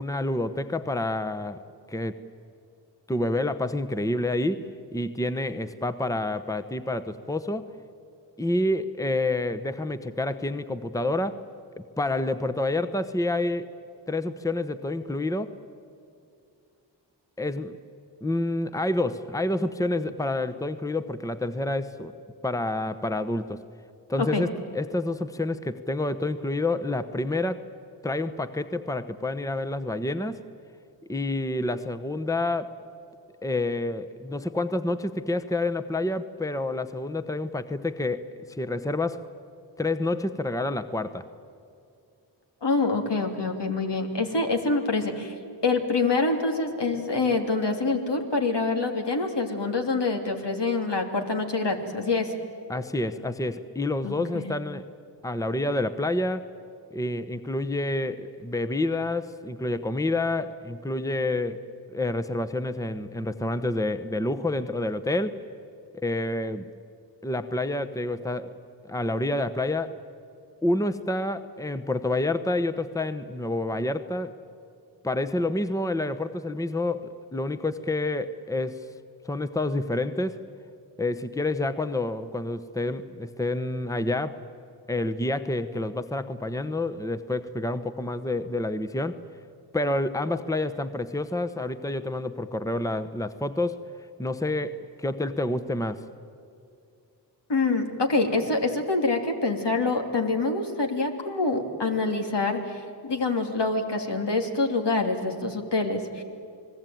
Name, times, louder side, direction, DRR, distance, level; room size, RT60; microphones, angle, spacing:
voice 1, 0.0-1.6 1.9-2.2 3.1-7.7 8.4-11.4 11.8-13.7 14.1-15.5 17.4-17.8 18.2-22.1 22.4-23.6 24.1-27.6 28.0-30.4 31.1-32.8 33.4-39.3 39.8-41.2 52.7-54.8 55.2-56.5 56.9-61.6 61.9-65.4 66.0-66.7 67.2-68.5 68.9-70.0 70.6-74.4 75.0-78.8 79.2-80.4 81.0-84.4 84.9-89.2 89.7-93.8 94.2-96.1, left 2 dB, 10° left, 11 dB, 1.0 m, -28 dB
voice 2, 42.6-45.3 45.6-52.3 54.0-54.6 97.5-106.2, left 3 dB, 70° left, 4 dB, 2.9 m, -26 dB
29.0 x 20.0 x 9.3 m, 2.4 s
cardioid pair, 45°, 43 cm